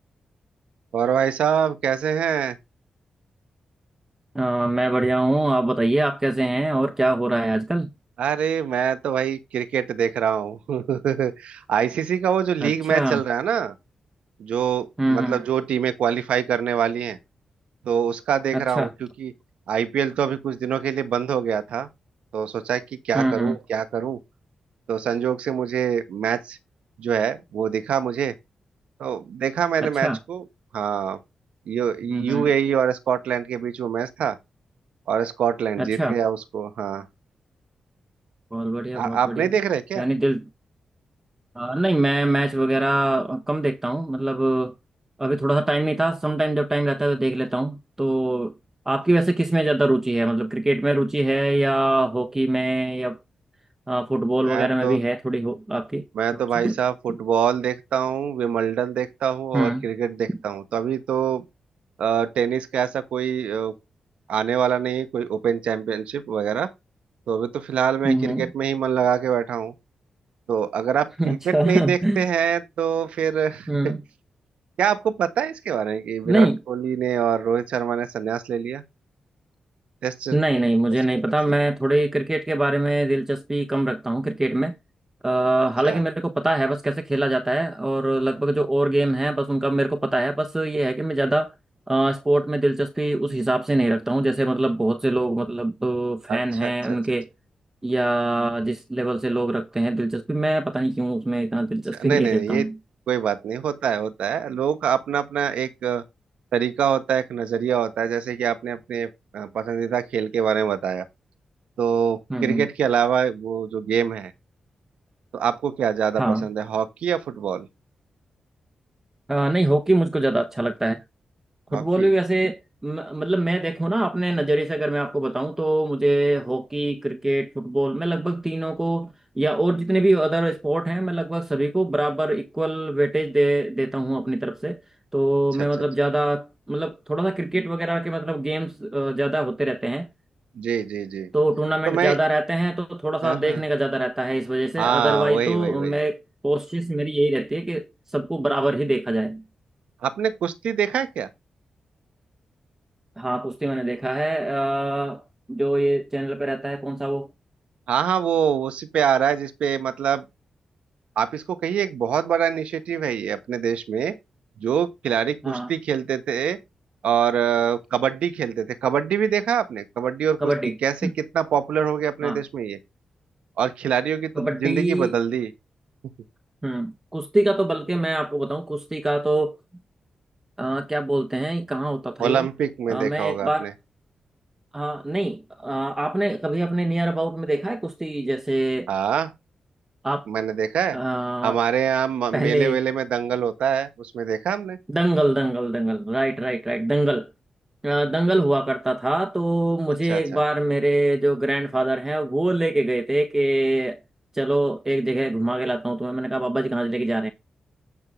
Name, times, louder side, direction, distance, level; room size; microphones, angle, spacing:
voice 1, 0.9-2.6 8.2-13.7 14.4-17.2 17.8-19.3 19.7-21.9 22.3-24.2 24.9-26.6 27.0-28.3 29.0-30.4 30.7-31.2 31.7-34.4 35.1-37.1 38.9-40.0 54.5-55.0 56.1-61.4 62.0-63.7 64.3-66.7 67.3-69.7 70.5-73.7 74.8-78.8 80.0-80.4 85.8-86.0 96.3-97.0 102.0-102.7 103.1-106.0 106.5-111.0 111.8-114.3 115.3-117.7 121.7-122.1 140.5-141.3 141.9-142.2 143.2-143.6 144.8-146.0 150.0-151.3 157.9-160.2 161.2-164.2 164.6-166.6 167.0-170.5 170.8-172.8 173.6-175.5 182.2-183.7 188.9-189.3 190.3-191.0 191.4-194.8 200.1-200.4, right 8 dB, 85° right, 1.1 m, -24 dB
voice 2, 4.3-7.9 12.6-13.2 15.0-15.4 18.5-18.9 23.1-23.6 29.8-30.2 32.1-32.5 35.8-36.2 38.5-39.5 40.0-40.4 41.5-44.7 45.2-48.5 48.9-53.2 53.9-56.1 56.3-56.8 59.5-59.8 68.0-68.5 71.2-72.2 73.7-74.0 76.2-76.6 80.3-84.8 85.2-91.5 91.9-97.3 97.8-102.8 112.3-112.7 116.2-116.5 119.3-121.0 121.7-134.8 135.1-140.1 141.3-146.2 146.4-149.4 153.2-155.2 155.5-157.3 165.4-165.7 170.4-170.7 171.0-171.1 172.2-172.4 174.4-175.2 176.6-179.5 180.6-182.5 182.9-183.7 184.7-188.9 190.0-190.3 190.9-191.6 192.3-192.8 194.9-197.3 197.8-204.0 204.3-207.3, right 2 dB, 20° right, 1.1 m, -23 dB
9.7 x 3.6 x 6.1 m
cardioid pair, 55°, 2 cm